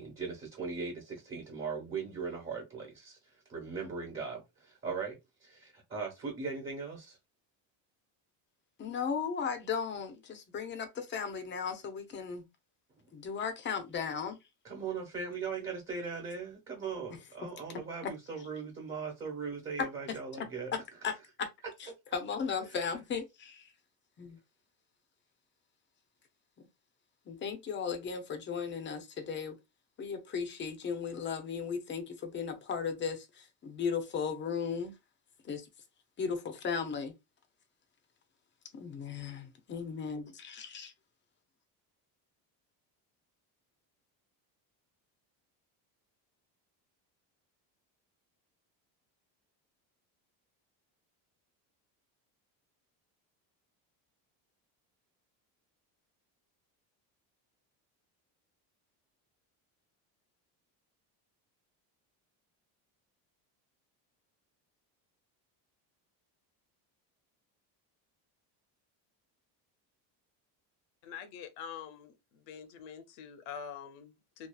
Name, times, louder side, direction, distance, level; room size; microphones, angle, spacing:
voice 1, 0.0-7.2 14.6-20.7 22.7-22.8, right 5 dB, 25° right, 1.1 m, -39 dB
voice 2, 8.8-12.4 13.1-14.4 17.4-17.5 18.0-18.1 19.8-20.5 20.7-20.8 21.0-21.5 21.8-23.7 24.2-24.4 27.3-29.6 30.0-35.0 35.4-35.7 36.2-37.1 38.7-40.9, left 6 dB, 25° left, 0.5 m, -36 dB
voice 3, 71.0-72.1 72.5-74.5, left 7 dB, 80° left, 0.7 m, -45 dB
2.7 x 2.3 x 2.2 m
cardioid pair, 130°, 47 cm